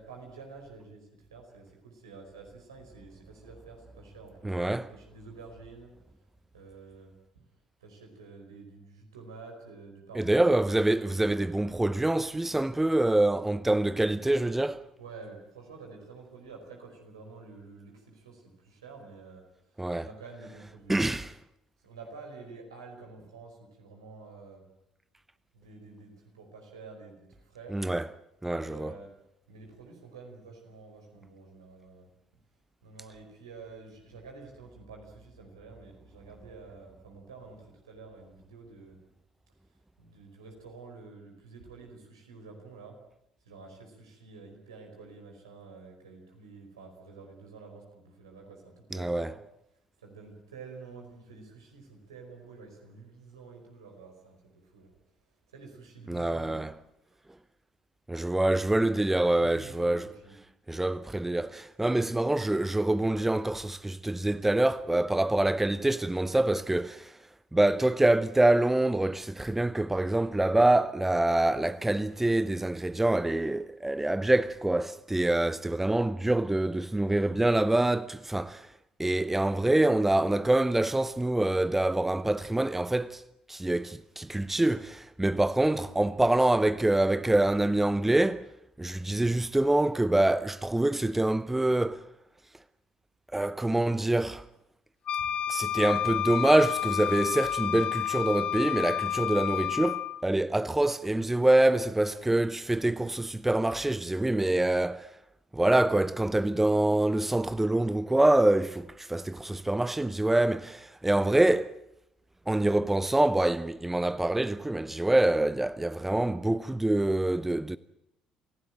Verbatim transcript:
Parmi Jana, j'ai essayé de faire, c'est cool, c'est assez sain et c'est facile à faire, c'est pas cher. Ouais. T'achètes des aubergines, euh, t'achètes euh, du jus de tomate, euh, du pain. Et d'ailleurs, vous avez, vous avez des bons produits en Suisse un peu, euh, en termes de qualité, je veux dire? Ouais, franchement, t'as des très bons produits. Après, quand tu veux vraiment l'exception, c'est plus cher, mais euh, ouais. On a quand même des bons produits. On n'a pas les, les halles comme en France, où tu as vraiment euh, des, des, des trucs pour pas cher, des, des trucs frais. Ouais, ouais, je vois. Euh, Ah ouais. Ça te donne tellement envie. Tu fais des sushis, ils sont tellement beaux, ils sont luisants et tout, genre c'est un truc de fou. C'est les sushis. Ah ouais, ouais. Je vois, je vois le délire, ouais, ouais, je vois, je, je vois à peu près le délire. Non mais c'est marrant, je, je rebondis encore sur ce que je te disais tout à l'heure, bah, par rapport à la qualité, je te demande ça parce que bah, toi qui as habité à Londres, tu sais très bien que par exemple là-bas, la, la qualité des ingrédients, elle est, elle est abjecte quoi. C'était euh, c'était vraiment dur de, de se nourrir bien là-bas, enfin... Et, et en vrai, on a, on a quand même de la chance, nous, euh, d'avoir un patrimoine et en fait, qui, euh, qui, qui cultive. Mais par contre, en parlant avec, euh, avec un ami anglais, je lui disais justement que bah, je trouvais que c'était un peu... Euh, comment dire? C'était un peu dommage parce que vous avez certes une belle culture dans votre pays, mais la culture de la nourriture, elle est atroce. Et il me disait, ouais, mais c'est parce que tu fais tes courses au supermarché. Je disais, oui, mais... Euh, Voilà quoi, quand t'habites dans le centre de Londres ou quoi, euh, il faut que tu fasses tes courses au supermarché. Il me dit ouais, mais. Et en vrai, en y repensant, bah, il, il m'en a parlé, du coup, il m'a dit ouais, il euh, y, a, y a vraiment beaucoup de, de, de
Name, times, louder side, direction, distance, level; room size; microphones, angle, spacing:
voice 1, 0.0-6.0 6.5-7.1 7.8-10.6 15.0-19.4 20.0-21.2 21.8-24.7 25.5-27.8 28.5-29.1 29.5-32.1 32.8-39.0 40.0-43.0 43.4-49.4 50.0-54.9 55.5-56.7 59.2-60.4 95.2-95.3 101.6-102.3, right 4 dB, 80° right, 5.1 m, -49 dB
voice 2, 4.4-4.9 10.2-14.8 19.8-20.1 20.9-21.3 27.7-28.1 28.4-28.9 48.9-49.3 56.1-56.7 58.1-60.0 60.7-67.1 67.5-78.7 79.0-83.2 83.5-88.5 88.8-92.0 93.3-94.4 95.5-105.1 105.5-111.8 112.5-117.8, right 1 dB, 10° right, 0.8 m, -25 dB
Wind instrument woodwind instrument, 95.1-100.2, left 11 dB, 45° left, 0.8 m, -30 dB
28.0 x 16.5 x 9.1 m
figure-of-eight pair, 50°, 3 cm